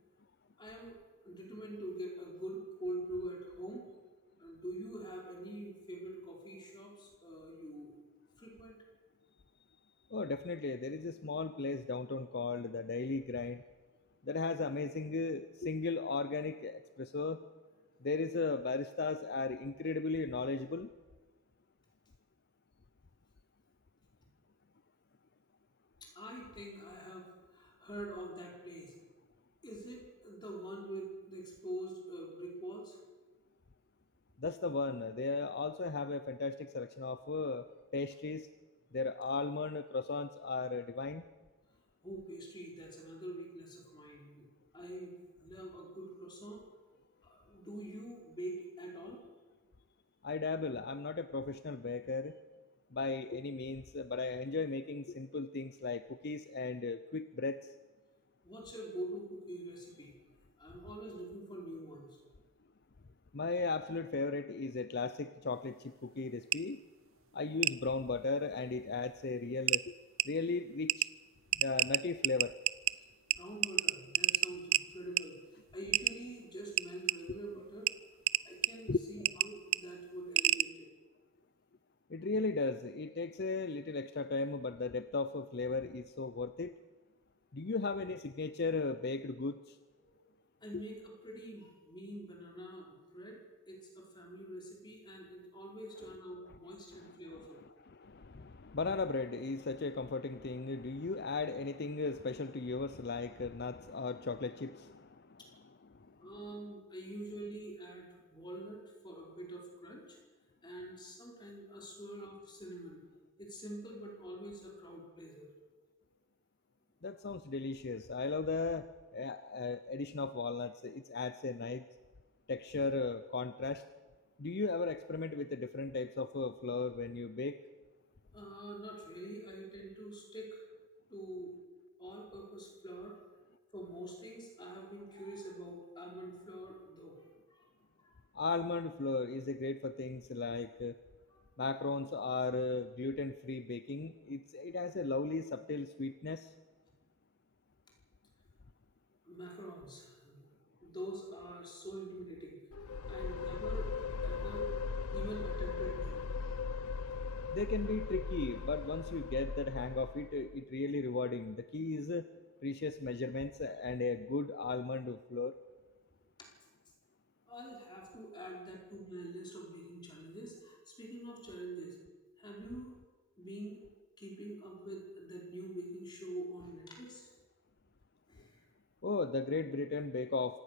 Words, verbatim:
I am determined to get a good cold brew at home. Uh, do you have any favorite coffee shops uh, you frequent? Oh, definitely. There is a small place downtown called the Daily Grind that has amazing uh, single organic espresso. There is a baristas are incredibly knowledgeable. I think I have heard of that place. Is it the one with the exposed uh, brick walls? That's the one. They also have a fantastic selection of uh, pastries. Their almond croissants are divine. Oh, pastry, that's another weakness of mine. I love a good croissant. Uh, Do you bake at all? I dabble. I'm not a professional baker by any means, but I enjoy making simple things like cookies and uh, quick breads. What's your go-to cooking recipe? I'm always looking for new ones. My absolute favorite is a classic chocolate chip cookie recipe. I use brown butter and it adds a real, really rich, uh, nutty flavor. Brown butter, that sounds incredible. I usually just melt regular butter. I can see how that would elevate it. It really does. It takes a little extra time, but the depth of flavor is so worth it. Do you have any signature uh, baked goods? I make a pretty mean banana bread. It's a family recipe and it always turns out moist and flavorful. Banana bread is such a comforting thing. Do you add anything uh, special to yours like uh, nuts or chocolate chips? Um, I usually add walnut for a bit of crunch and sometimes a swirl of cinnamon. It's simple but always a crowd pleaser. That sounds delicious. I love the uh, uh, addition of walnuts. It adds a nice texture uh, contrast. Do you ever experiment with the different types of uh, flour when you bake? Uh, not really. I tend to stick to all-purpose flour for most things. I have been curious about almond flour though. Almond flour is uh, great for things like uh, macarons or uh, gluten-free baking. It's it has a lovely subtle sweetness. Macarons, those are so intimidating. I never ever even attempted them. They can be tricky, but once you get that hang of it, it really rewarding. The key is uh, precious measurements and a good almond flour. I'll have to add that to my list of baking challenges. Speaking of challenges, have you been keeping up with the new baking show on Netflix? Oh, the Great Britain Bake Off.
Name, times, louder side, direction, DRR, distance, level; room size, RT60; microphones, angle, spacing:
voice 1, 0.6-1.0 1.2-3.8 4.4-7.9 8.4-8.8 26.0-28.9 29.6-33.0 42.0-44.5 44.7-46.6 47.2-49.2 58.4-60.2 60.6-62.2 63.5-63.6 73.3-75.4 75.7-77.9 78.4-80.9 90.6-97.6 106.2-110.2 110.6-113.0 113.4-115.5 128.3-130.6 131.1-131.5 132.0-133.2 133.7-137.7 138.0-138.1 141.3-141.4 149.2-150.5 150.8-152.6 153.1-153.9 154.2-154.7 155.1-156.6 167.5-172.0 172.4-173.0 173.4-173.8 174.2-177.3 178.3-178.7, right 1 dB, 20° left, -1 dB, 4.9 m, -46 dB
voice 2, 10.1-13.6 14.2-17.4 18.0-20.9 34.4-37.7 37.9-38.5 38.9-41.2 50.2-52.4 52.9-57.7 63.3-66.8 67.3-69.9 70.2-71.1 71.6-72.6 78.9-79.0 82.1-86.7 87.5-89.8 97.0-105.4 105.9-106.2 117.0-118.9 119.1-121.9 122.5-123.9 124.4-127.6 138.3-141.0 141.6-146.5 157.5-162.3 162.6-165.6 179.0-180.6, left 3 dB, 50° left, 12 dB, 0.6 m, -36 dB
sound 1, 66.5-66.6 67.6-67.7 69.1-69.2 69.7-69.8 70.2-70.3 70.9-71.1 71.5-72.9 73.3-73.4 73.6-74.8 75.2-75.3 75.9-76.1 76.8-77.2 77.9-78.0 78.3-78.7 79.2-79.5 79.7-79.8 80.4-80.7, right 14 dB, 70° right, 0.6 m, -29 dB
sound 2, 152.7-160.6, left 4 dB, 90° left, 0.7 m, -38 dB
25.5 x 18.0 x 6.8 m, 1.4 s
head